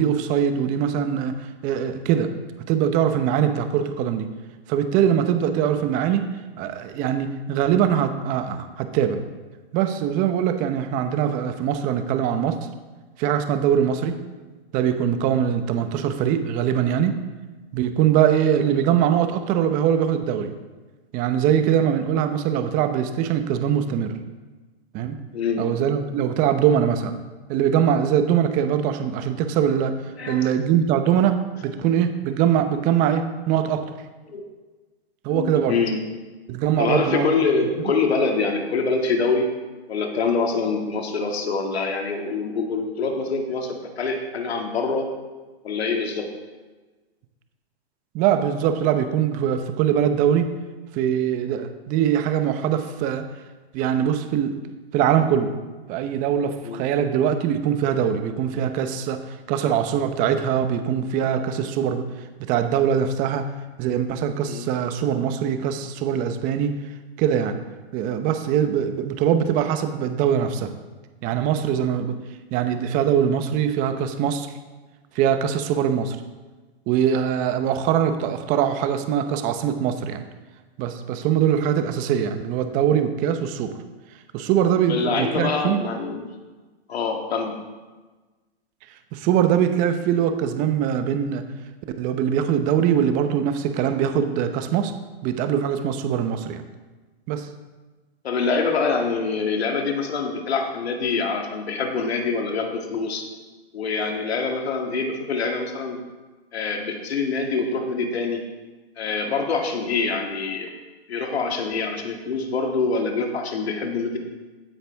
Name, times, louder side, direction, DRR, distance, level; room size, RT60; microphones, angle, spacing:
voice 1, 0.0-2.3 2.7-4.3 4.7-6.3 6.6-9.2 9.7-12.7 13.2-14.2 14.7-17.2 17.7-20.5 21.1-24.1 24.9-25.2 25.6-27.2 27.5-29.9 30.3-33.8 35.2-35.8 36.5-37.3 48.1-50.5 50.9-53.2 53.7-54.6 54.9-55.5 55.9-62.1 62.4-63.5 63.8-66.7 67.2-67.6 67.9-70.7 71.2-72.2 72.5-74.5 75.1-76.2 76.9-80.2 80.8-83.8 84.3-85.8 89.1-91.4 92.0-94.9 95.2-96.6 97.3-97.5, right 9 dB, 25° right, 8 dB, 0.9 m, -22 dB
voice 2, 25.3-25.7 30.2-30.5 34.3-34.4 35.3-36.0 36.8-39.5 39.9-45.1 45.6-46.3 56.6-56.8 64.5-64.7 84.9-86.3 86.9-87.6 98.2-103.2 103.7-106.0 106.5-108.4 109.0-110.7 111.1-114.2, left 4 dB, 75° left, 2 dB, 2.4 m, -25 dB
15.0 x 9.9 x 3.6 m, 1.3 s
hypercardioid pair, 145°, 32 cm